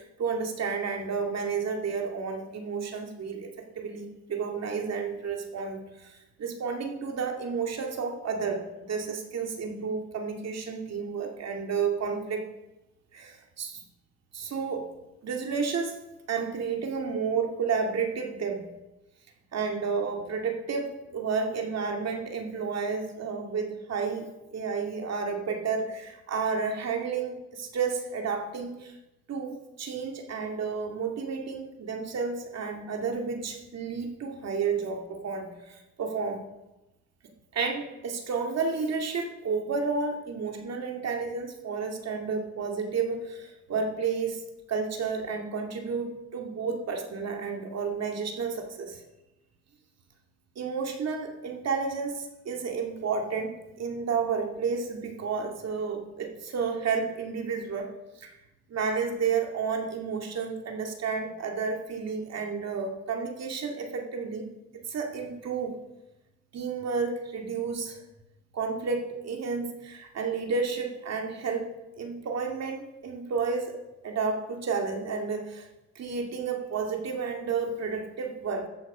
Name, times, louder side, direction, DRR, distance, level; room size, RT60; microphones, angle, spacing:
voice 1, 0.0-12.4 13.1-13.8 14.3-14.9 15.2-16.0 16.3-18.6 19.5-24.3 24.5-29.0 29.3-36.4 37.5-44.4 44.7-49.0 50.6-58.3 58.7-64.5 64.7-65.7 66.5-68.0 68.5-73.8 74.0-75.7 76.0-78.7, right 5 dB, 60° right, 3 dB, 2.4 m, -31 dB
13.5 x 7.8 x 5.0 m, 0.95 s
cardioid pair, 90°, 30 cm